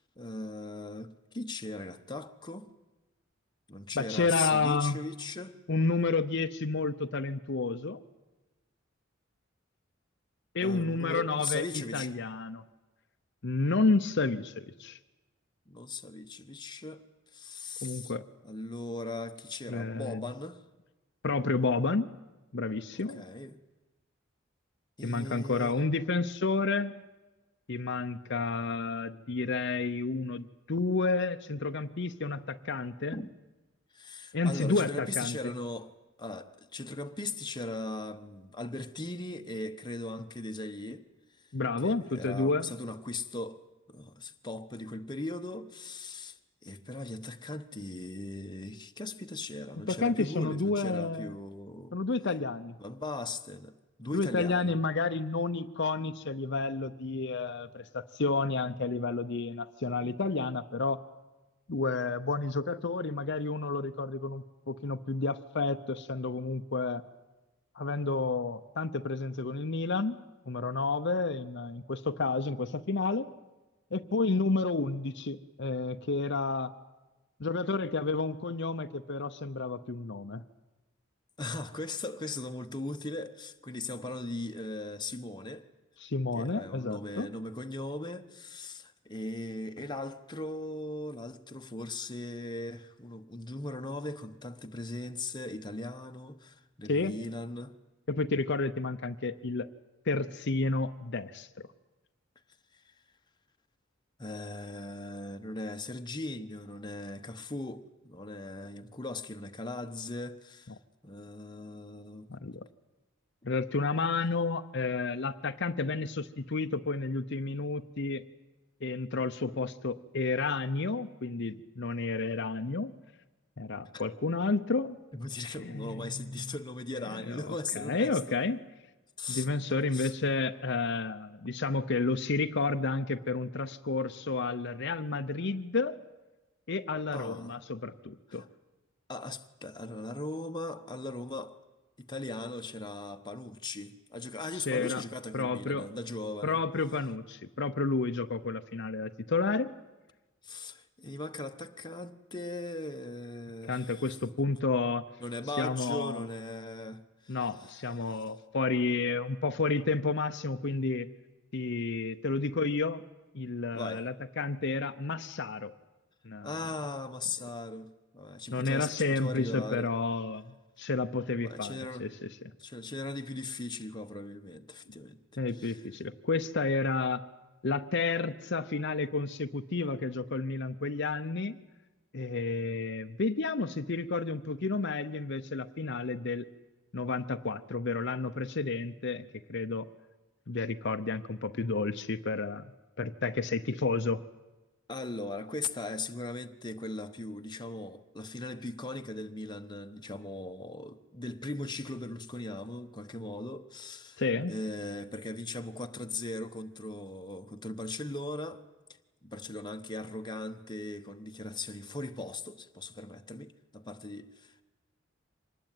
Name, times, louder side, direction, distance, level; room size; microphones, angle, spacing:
voice 1, 0.2-2.7 3.7-5.6 10.6-12.2 15.7-17.0 17.3-18.1 18.4-20.6 23.1-23.6 25.0-25.8 33.1-33.3 33.9-41.1 41.4-41.5 41.8-43.6 43.9-52.0 52.8-54.8 81.4-85.7 86.3-97.7 102.7-102.9 104.2-110.8 111.0-112.3 123.9-124.0 125.1-128.2 129.2-130.1 137.1-137.6 138.3-138.5 139.1-141.6 142.0-146.6 150.4-154.2 155.2-158.2 163.7-164.1 166.4-169.9 171.4-172.1 172.6-175.2 175.5-175.9 194.9-204.2 204.5-208.6 209.2-214.6, left 2 dB, 20° left, 1.1 m, -39 dB
voice 2, 3.9-5.0 5.7-8.0 10.5-12.6 13.4-15.0 17.8-18.3 19.7-20.3 21.2-22.1 22.5-23.2 25.0-27.0 27.7-33.2 34.3-35.4 41.5-42.7 49.9-51.3 51.9-52.8 54.1-61.0 61.7-67.0 67.8-70.2 70.5-73.3 73.9-76.7 77.4-80.4 86.0-87.3 96.9-97.2 98.1-99.7 100.1-101.5 112.3-112.7 113.4-118.2 118.8-122.9 123.6-125.0 125.6-126.4 126.9-128.6 129.3-136.0 136.7-138.4 144.7-145.0 145.3-145.9 146.4-149.7 153.6-155.0 155.6-156.2 157.3-161.1 161.5-163.0 163.3-165.7 166.2-166.5 168.5-172.3 175.4-177.2 177.6-181.6 182.1-186.5 186.9-189.9 190.5-192.6 193.0-194.2 204.2-204.5, left 3 dB, 60° left, 0.8 m, -31 dB
25.0 x 20.0 x 9.2 m
head